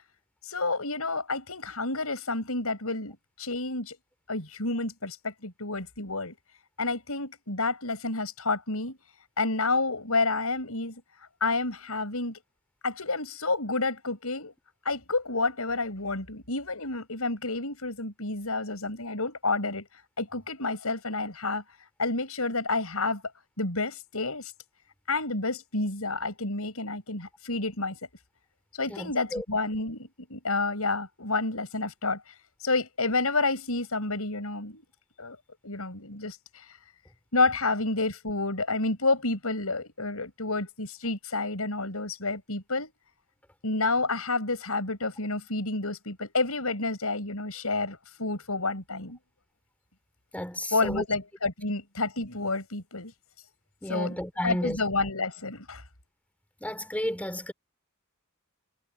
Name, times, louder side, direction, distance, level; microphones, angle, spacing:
voice 1, 0.4-4.0 4.3-6.4 6.8-9.0 9.4-11.0 11.4-12.4 12.8-14.5 14.9-19.9 20.2-21.6 22.0-23.2 23.6-24.5 25.1-28.0 28.7-32.2 32.6-34.8 35.2-35.4 35.6-36.6 37.3-42.9 43.6-49.2 50.7-53.1 53.9-54.2 54.4-55.8, left 3 dB, 75° left, 6.9 m, -29 dB
voice 2, 28.9-29.4 50.3-51.0 53.8-54.8 56.6-57.5, left 1 dB, 5° left, 3.2 m, -32 dB
head